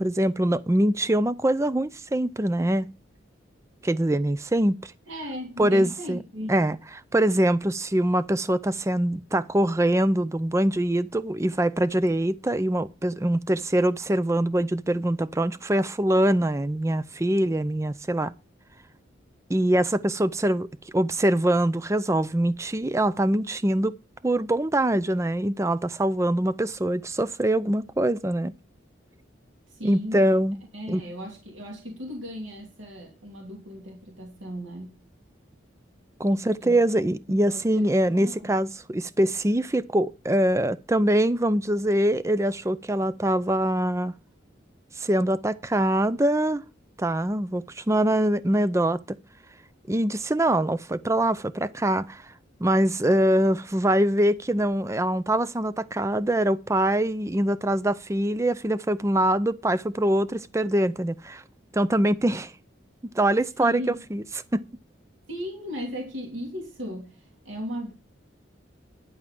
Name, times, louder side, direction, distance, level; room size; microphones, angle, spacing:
voice 1, 0.0-2.9 3.8-4.9 5.6-6.2 6.5-6.8 7.1-18.3 19.5-20.7 20.9-23.9 24.2-28.5 29.8-30.5 30.9-31.0 36.2-44.2 45.0-46.6 47.0-49.2 49.9-52.2 52.6-61.4 61.7-62.5 63.1-64.2 64.5-64.6, right 1 dB, 15° right, 0.5 m, -23 dB
voice 2, 5.1-6.6 29.7-30.3 30.7-35.0 36.4-36.8 37.3-38.5 63.6-64.0 65.3-67.9, equal, 90° right, 2.9 m, -36 dB
11.0 x 4.7 x 7.6 m
head